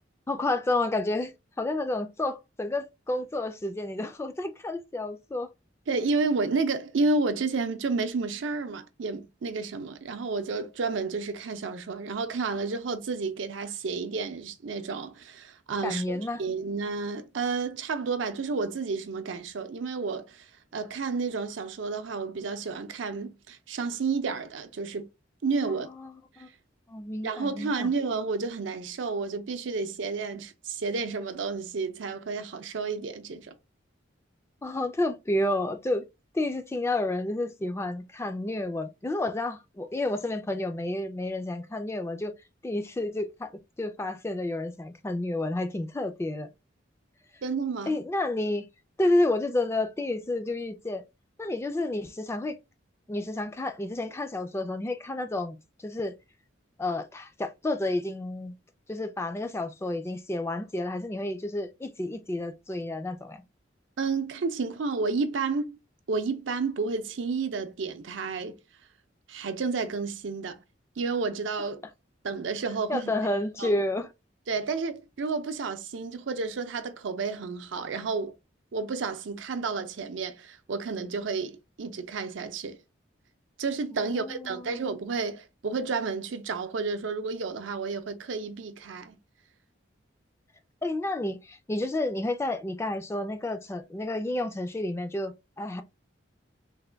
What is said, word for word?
好夸张啊！感觉好像那种做整个工作的时间，你都在看小说。对，因为我那个，因为我之前就没什么事儿嘛，也那个什么，然后我就专门就是看小说，然后看完了之后自己给他写一点那种，啊、书感言吗？评呐、呃，差不多吧，就是我自己什么感受，因为我，呃，看那种小说的话，我比较喜欢看伤心一点儿的，就是虐文，哦，哦，明白然后看完明白。虐文我就很难受，我就必须得写点写点什么东西才会好受一点这种。哇，好特别哦！就第一次听到有人就是喜欢看虐文，可是我知道我因为我身边朋友没没人喜欢看虐文，就第一次就看就发现了有人喜欢看虐文，还挺特别的。真的吗？诶，那你对对对，我就真的第一次就遇见。那你就是你时常会，你时常看，你之前看小说的时候，你会看那种就是呃，他讲作者已经就是把那个小说已经写完结了，还是你会就是一集一集的追的那种呀？嗯，看情况，我一般我一般不会轻易的点开还正在更新的，因为我知道等的时候会要很难等很久。受。对，但是如果不小心，或者说他的口碑很好，然后我不小心看到了前面，我可能就会一直看下去。就是等也会等，但是我哦，不会不会专门去找，或者说如果有的话，我也会刻意避开。哎，那你你就是你会在你刚才说那个程那个应用程序里面就哎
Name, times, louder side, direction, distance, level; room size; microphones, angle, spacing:
voice 1, 0.3-1.3 1.6-5.5 15.8-16.4 25.7-26.5 26.9-27.9 34.6-36.0 36.3-42.3 42.6-43.5 43.8-46.5 47.9-48.7 49.0-51.0 51.4-52.6 53.1-55.6 55.8-56.1 56.8-58.5 58.9-63.4 72.9-74.1 84.0-84.8 90.8-95.8, left 2 dB, 15° left, 0.3 m, -30 dB
voice 2, 5.9-20.5 20.7-25.1 25.4-25.9 27.2-33.5 47.4-48.0 64.0-65.8 66.1-68.6 69.3-70.6 71.0-71.8 72.2-73.1 73.6-73.8 74.5-78.3 78.7-82.8 83.6-89.2, right 4 dB, 75° right, 0.5 m, -31 dB
3.4 x 2.2 x 3.3 m
head